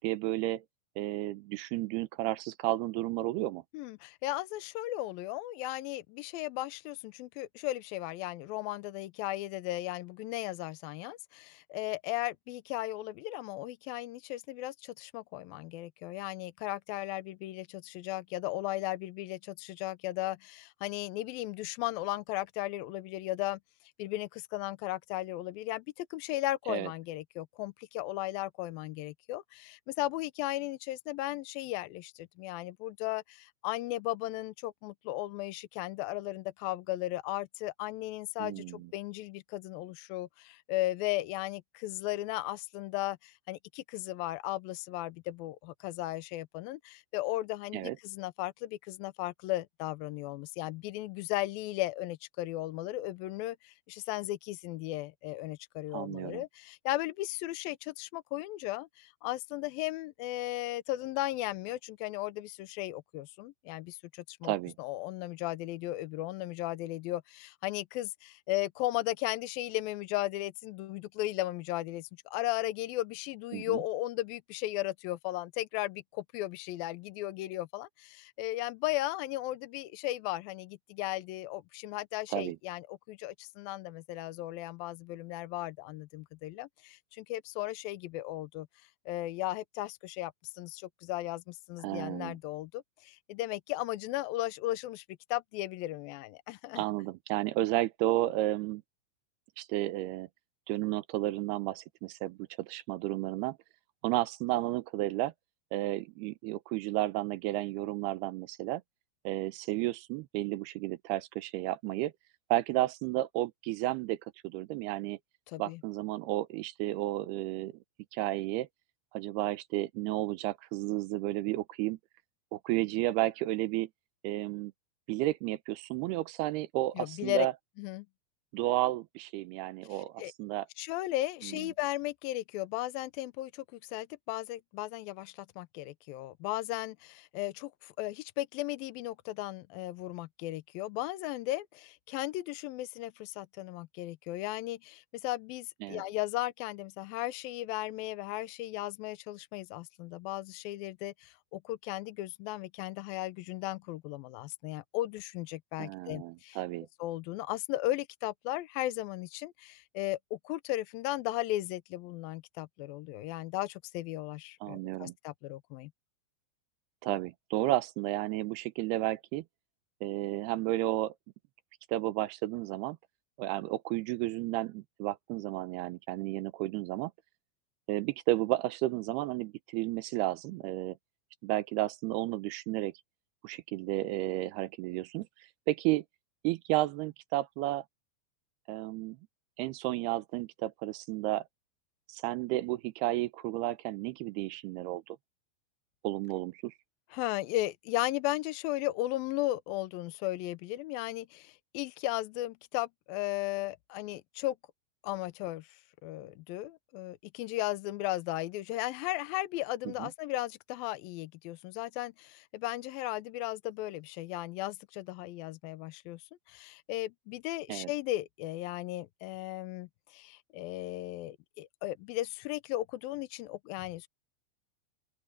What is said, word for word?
diye böyle, eee, düşündüğün, kararsız kaldığın durumlar oluyor mu? Hımm. Ya, aslında şöyle oluyor, yani, bir şeye başlıyorsun çünkü şöyle bir şey var, yani, romanda da hikâyede de, yani, bugün ne yazarsan yaz, eee, eğer bir hikâye olabilir ama o hikâyenin içerisine biraz çatışma koyman gerekiyor. Yani, karakterler birbiriyle çatışacak ya da olaylar birbiriyle çatışacak ya da, hani, ne bileyim, düşman olan karakterler olabilir ya da birbirini kıskanan karakterler olabilir. Yani, birtakım şeyler Evet. koyman gerekiyor, komplike olaylar koyman gerekiyor. Mesela bu hikâyenin içerisine ben şeyi yerleştirdim, yani, burada anne babanın çok mutlu olmayışı, kendi aralarında kavgaları artı annenin sadece çok Hımm. bencil bir kadın oluşu, eee, ve, yani, kızlarına aslında, hani, iki kızı var, ablası var bir de bu ha kazayı şey yapanın ve orada, hani, bir Evet. kızına farklı, bir kızına farklı davranıyor olması. Yani, birini güzelliğiyle öne çıkarıyor olmaları, öbürünü, işte, sen zekisin diye, eee, öne çıkarıyor Anlıyorum. olmaları. Ya, böyle bir sürü şey çatışma koyunca aslında hem, eee, tadından yenmiyor çünkü, hani, orada bir sürü şey okuyorsun, yani, bir sürü çatışma Tabii. okuyorsun. O onunla mücadele ediyor, öbürü onunla mücadele ediyor. Hani, kız, eee, komada kendi şeyiyle mi mücadele etsin, duyduklarıyla mı mücadele etsin? Çünkü ara ara geliyor, bir şey Hı duyuyor, hı. o onda büyük bir şey yaratıyor falan. Tekrar bir kopuyor bir şeyler, gidiyor geliyor falan. Eee, yani, bayağı, hani, orada bir şey var, hani, gitti geldi. O şimdi hatta şey, Tabii. yani, okuyucu açısından da mesela zorlayan bazı bölümler vardı anladığım kadarıyla. Çünkü hep sonra şey gibi oldu, eee, "Ya, hep ters köşe yapmışsınız, çok güzel yazmışsınız." He. diyenler de oldu. E, demek ki amacına ulaş ulaşılmış bir kitap diyebilirim yani. Anladım. Yani, özellikle o, emm, işte, eee, dönüm noktalarından bahsettin mesela bu çatışma durumlarından. Onu aslında anladığım kadarıyla, eee, y okuyuculardan da gelen yorumlardan mesela, eee, seviyorsun belli bu şekilde ters köşe yapmayı. Belki de aslında o gizem de katıyordur, değil mi? Yani, Tabii. baktığın zaman o, işte, o, eee, hikâyeyi acaba, işte, ne olacak, hızlı hızlı böyle bir okuyayım, okuyucuya belki öyle bir, emm, bilerek mi yapıyorsun bunu yoksa, hani, o Yo, bilerek. aslında Hı hı. doğal bir şey mi? Yani, o Eee, aslında. şöyle, şeyi Hımm. vermek gerekiyor, bazen tempoyu çok yükseltip baze bazen yavaşlatmak gerekiyor. Bazen, eee, çok f eee, hiç beklemediği bir noktadan, eee, vurmak gerekiyor. Bazen de kendi düşünmesine fırsat tanımak gerekiyor. Yani, mesela biz ya Evet. yazarken de mesela her şeyi vermeye ve her şeyi yazmaya çalışmayız aslında. Bazı şeyleri de okur kendi gözünden ve kendi hayal gücünden kurgulamalı aslında. Yani, o düşünecek belki de Ha, tabii. nasıl olduğunu. Aslında öyle kitaplar her zaman için, eee, okur tarafından daha lezzetli bulunan kitaplar oluyor. Yani daha çok seviyorlar, eee, bu tarz Anlıyorum. kitapları okumayı. Tabii. Doğru aslında, yani, bu şekilde belki, eee, hem böyle o bir kitaba başladığın zaman, o yani, okuyucu gözünden baktığın zaman, yani, kendini yerine koyduğun zaman, eee, bir kitabı başladığın zaman, hani, bitirilmesi lazım. Eee, işte, belki de aslında onu da düşünerek bu şekilde, eee, hareket ediyorsunuz. Peki, ilk yazdığın kitapla, emm, en son yazdığın kitap arasında sende bu hikâyeyi kurgularken ne gibi değişimler oldu? Olumlu, olumsuz? Ha, eee, yani, bence şöyle, olumlu olduğunu söyleyebilirim. Yani, ilk yazdığım kitap, eee, hani, çok amatör eee, ikinci yazdığım biraz daha iyiydi. Yani, her her bir Hı adımda hı. aslında birazcık daha iyiye gidiyorsun. Zaten, e, bence herhâlde biraz da böyle bir şey. Yani, yazdıkça daha iyi yazmaya başlıyorsun. Eee, bir de Evet. şey de, eee, yani, emm, eee, e bir de sürekli okuduğun için ok yani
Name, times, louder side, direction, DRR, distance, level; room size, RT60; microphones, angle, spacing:
voice 1, 0.0-0.6 1.0-3.6 26.7-26.9 38.4-38.9 47.7-48.0 55.9-56.4 64.4-64.8 73.5-73.8 82.3-82.6 91.8-92.4 96.8-98.8 99.6-100.3 100.7-103.6 104.0-105.3 105.7-108.8 109.2-112.1 112.5-114.2 114.4-115.2 115.6-117.7 118.1-118.7 119.1-122.0 122.5-123.9 124.2-124.7 125.1-127.5 128.5-130.7 131.4-131.6 145.8-146.0 155.8-156.9 164.6-165.1 167.0-169.4 170.0-171.1 171.9-173.0 173.4-177.1 177.9-181.0 181.4-182.9 183.4-185.3 185.7-186.0 186.4-187.8 188.7-189.2 189.6-191.4 192.1-195.2 196.0-196.7 209.9-210.1 217.7-217.9, right 17 dB, 85° right, 2.8 m, -32 dB
voice 2, 3.7-23.6 24.0-64.5 64.8-88.7 89.1-95.1 95.3-96.8 115.5-115.8 127.0-127.5 127.8-128.1 129.9-130.3 130.8-156.6 157.0-165.9 197.1-204.6 205.0-224.1, left 17 dB, 80° left, 2.3 m, -36 dB
open air
omnidirectional pair, 4.6 m